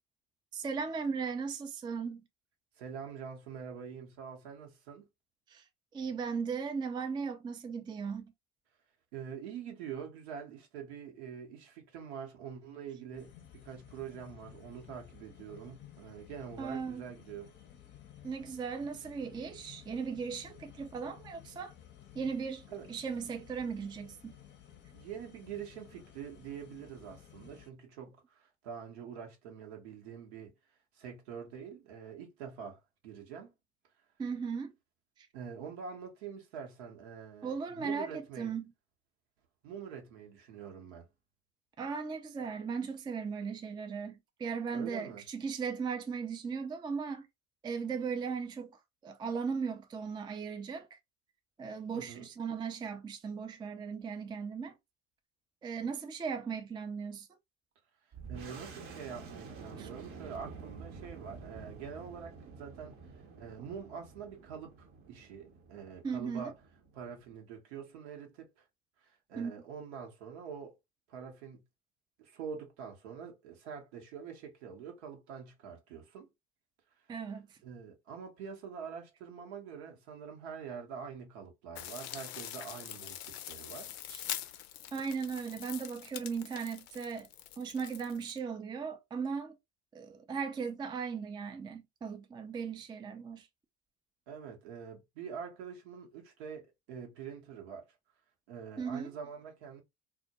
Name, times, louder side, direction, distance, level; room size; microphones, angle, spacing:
voice 1, 0.5-2.2 5.5-5.6 5.9-8.3 16.6-17.0 18.2-21.7 22.1-24.3 34.2-34.7 37.4-38.7 41.8-47.3 47.6-48.8 49.0-51.0 51.6-54.7 55.6-57.3 59.8-59.9 66.0-66.5 69.4-69.5 77.1-77.6 84.1-84.2 84.9-87.3 87.6-89.6 89.9-93.5 98.8-99.1, right 5 dB, 15° right, 0.4 m, -37 dB
voice 2, 2.8-5.1 9.1-17.5 22.7-22.9 24.9-30.5 30.9-33.5 35.3-38.6 39.6-41.1 44.7-45.2 51.9-52.3 58.3-66.5 66.9-68.6 69.0-70.8 71.1-71.6 72.2-76.3 77.6-83.9 94.3-98.0 98.5-99.8, right 7 dB, 75° right, 0.9 m, -45 dB
sound 1, 13.1-27.7, left 10 dB, 35° left, 0.6 m, -55 dB
sound 2, 58.1-67.3, right 4 dB, 40° right, 0.8 m, -49 dB
sound 3, 81.8-88.4, left 12 dB, 70° left, 0.5 m, -44 dB
2.2 x 2.1 x 2.7 m
hypercardioid pair, 70°, 33 cm